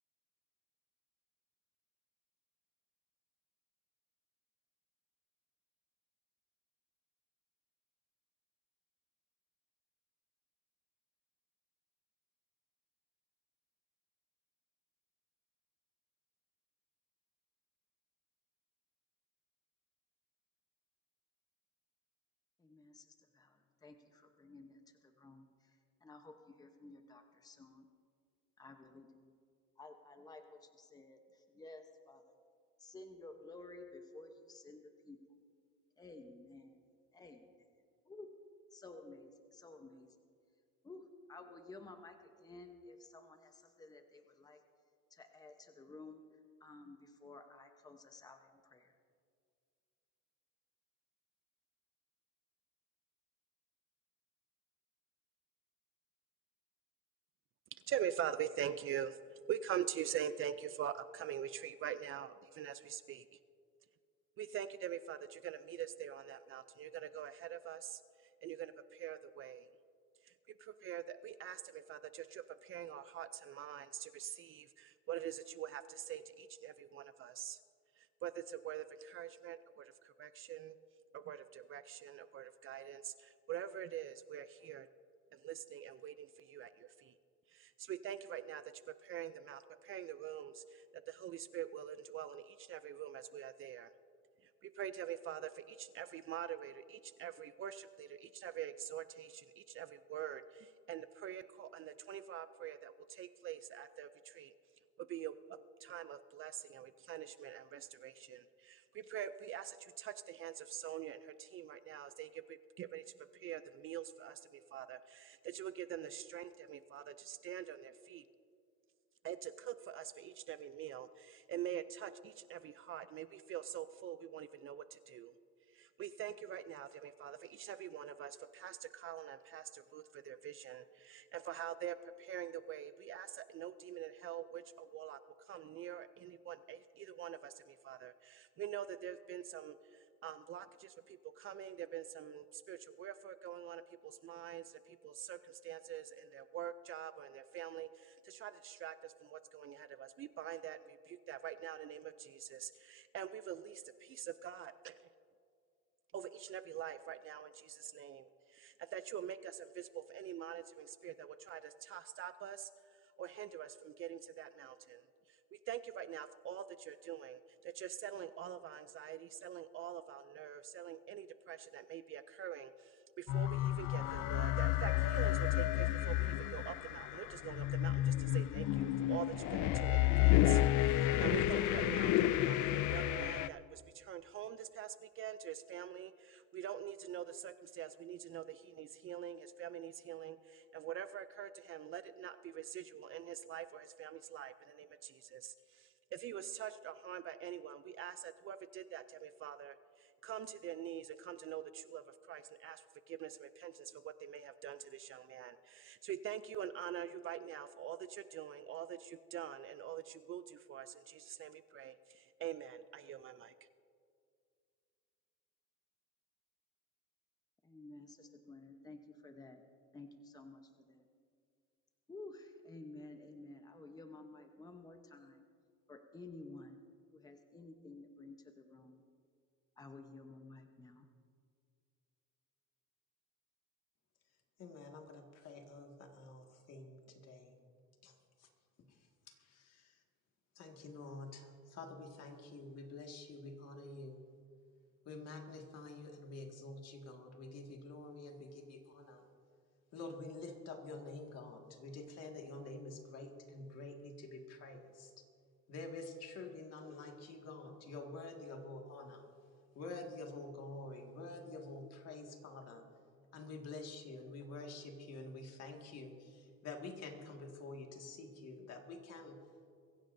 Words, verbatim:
Amen, Sister Valerie. Thank you for bringing that to the room. And I hope you hear from your doctor soon. I really do. I, I like what you said. Yes, Father. Send your glory before you send the people. Amen. Amen. Woo. So amazing. So amazing. Woo. I will yield my mic again if someone has something that they would like to add to the room um, before I close us out in prayer. Heavenly Father, we thank you. We come to you saying thank you for our upcoming retreat right now, even as we speak. We thank you, Heavenly Father, that you're going to meet us there on that mountain. You're going to go ahead of us, and you're going to prepare the way. We prepare that. We ask, Heavenly Father, that you're preparing our hearts and minds to receive what it is that you will have to say to each and every one of us. Whether it's a word of encouragement, a word of correction, a word of direction, a word of guidance, whatever it is, we're here and listening and waiting for you at your feet. So we thank you right now that you're preparing the mountain, preparing the rooms, that the Holy Spirit will indwell in each and every room as we are there. We pray, Heavenly Father, for each and every moderator, each and every worship leader, each and every exhortation, each and every word, and the prayer call and the twenty-four hour prayer that will take place at the retreat will be a, a time of blessing and replenishment and restoration. We pray, we ask that you touch the hands of Sonia and her team right now as they get, get ready to prepare the meals for us, Heavenly Father, that you will give them the strength, Heavenly Father, to stand on their feet and to cook for us for each and every meal. And may it touch each and every heart. May we feel so full we won't even know what to do. We thank you right now, Heavenly Father, for each and every one of us, for Pastor Colin and Pastor Ruth for their vision and for how they're preparing the way. We ask that no demon in hell, witch, or warlock will come near anyone, either one of us, Heavenly Father. We know that there's been some um, blockages for people coming. There have been some spiritual warfare going on in people's minds and people's circumstances in their work, job, or in their family to try to distract us from what's going ahead of us. We bind that and rebuke that right now in the name of Jesus. And we release the peace of God over each and every life right now in Jesus' name. And that you will make us invisible for any monitoring spirit that will try to stop us or hinder us from getting to that mountain. We thank you right now for all that you're doing, that you're settling all of our anxiety, settling all of our nerves, settling any depression that may be occurring before we even get there, Lord. That in fact, healings will take place before we even go up the mountain. We're just going up the mountain just to say thank you for all that you're going to do in advance. And we thank you right now that was returned home this past weekend to his family. We don't need to know the circumstance. We need to know that he needs healing, his family needs healing, and whatever occurred to him, let it not be residual in his life or his family's life in the name of Jesus. If he was touched or harmed by anyone, we ask that whoever did that, Heavenly Father, come to their knees and come to know the true love of Christ and ask for forgiveness and repentance for what they may have done to this young man. So we thank you and honor you right now for all that you're doing, all that you've done, and all that you will do for us. In Jesus' name we pray. Amen. I yield my mic. Amen, Sister Gwyneth. Thank you for that. Thank you so much for that. Whew. Amen, amen. I will yield my mic one more time for anyone who has anything to bring to the room. I will yield my mic now. Amen. I'm going to pray over our theme today. Thank you, Lord. Father, we thank you. We bless you. We honor you. We magnify you and we exalt you, God. We give you glory and we give you honor. Lord, we lift up your name, God. We declare that your name is great and greatly to be praised. There is truly none like you, God. You're worthy of all honor, worthy of all glory, worthy of all praise, Father. And we bless you and we worship you and we thank you that we can come before you to seek you, that we can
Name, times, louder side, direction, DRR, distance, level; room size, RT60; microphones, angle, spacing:
voice 1, 22.6-23.1 23.3-27.9 28.6-29.3 29.8-32.4 32.8-35.2 36.0-36.8 37.1-37.5 38.1-38.3 38.7-40.1 40.8-44.6 45.1-46.2 46.6-48.9 217.6-219.6 219.9-221.0 222.1-225.5 225.9-226.8 227.1-229.0 229.8-231.1, left 2 dB, 10° left, 5 dB, 0.9 m, -54 dB
voice 2, 57.9-63.3 64.4-68.0 68.4-69.7 70.2-77.6 78.0-80.7 81.1-84.9 85.3-87.1 87.5-93.9 94.4-104.5 105.0-113.0 113.3-118.2 119.2-125.3 125.7-135.2 135.5-155.1 156.1-162.7 163.2-165.0 165.3-165.4 165.7-213.5, right 10 dB, 45° right, 14 dB, 0.4 m, -45 dB
sound 1, 173.3-183.5, left 14 dB, 75° left, 0.5 m, -31 dB
voice 3, 234.6-237.5 238.0-238.1 238.4-238.5 238.8-239.0 239.4-240.0 240.6-244.2 245.1-249.2 249.9-255.1 255.7-259.2 259.8-262.8 263.3-269.4, left 3 dB, 55° left, 3 dB, 1.9 m, -48 dB
23.0 x 15.5 x 2.6 m, 2.2 s
cardioid pair, 140°, 30 cm